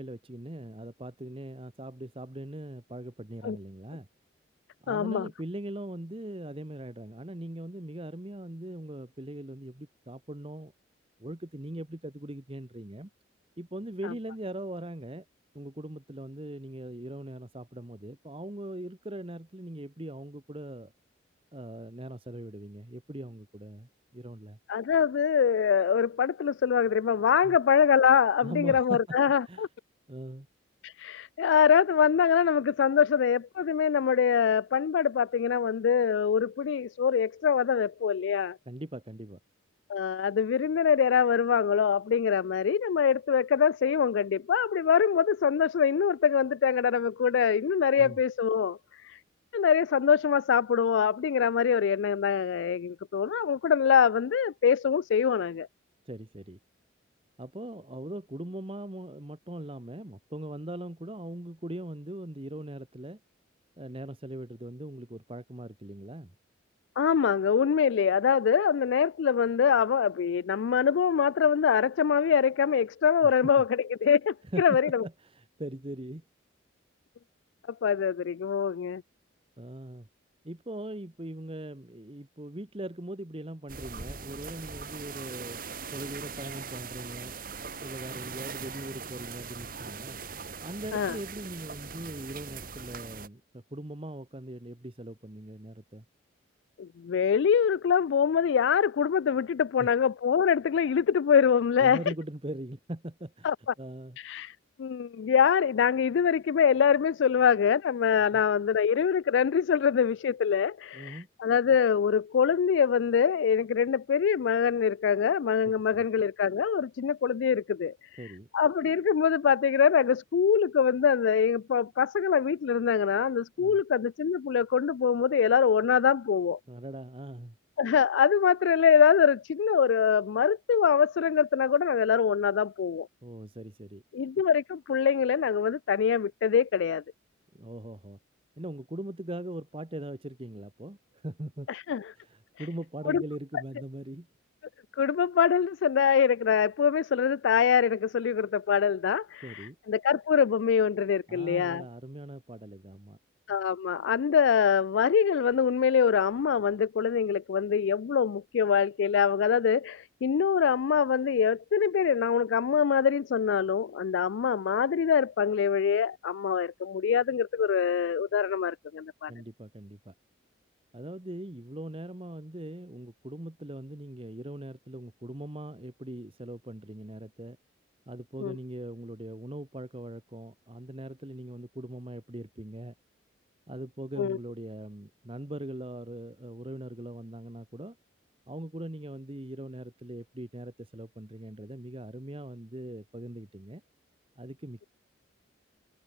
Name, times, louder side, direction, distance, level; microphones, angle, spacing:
voice 1, 0.0-4.1 4.8-10.7 11.2-13.1 13.6-15.2 15.5-20.9 21.5-24.6 27.4-27.6 28.4-29.2 29.5-29.7 30.1-30.5 38.7-39.4 47.9-48.2 56.0-56.6 57.4-63.2 63.8-66.3 73.4-73.6 74.5-76.2 79.6-80.1 80.4-85.6 85.9-87.3 87.8-90.2 90.6-96.0 99.8-99.9 101.8-103.5 103.8-104.2 108.3-108.4 110.9-111.3 115.6-116.1 118.2-118.5 123.6-123.8 126.7-127.6 133.2-134.0 137.5-138.2 138.6-141.7 142.2-144.3 149.4-149.8 151.3-153.2 169.3-170.1 170.9-177.6 178.1-182.9 183.7-188.0 188.5-193.8 194.4-194.8, right 1 dB, 30° right, 1.2 m, -41 dB
voice 2, 4.9-5.3 24.7-29.7 30.8-38.6 39.9-48.8 49.0-49.2 49.5-55.7 67.0-75.0 77.8-79.0 90.9-91.2 96.8-102.0 103.4-103.5 104.2-117.9 118.2-118.3 118.5-126.6 127.8-133.1 134.1-137.0 141.7-142.0 143.1-143.2 145.0-151.8 153.5-169.3 178.4-178.6 184.2-184.4, left 7 dB, 65° left, 0.3 m, -24 dB
sound 1, 83.7-93.3, right 5 dB, 45° right, 2.7 m, -41 dB
head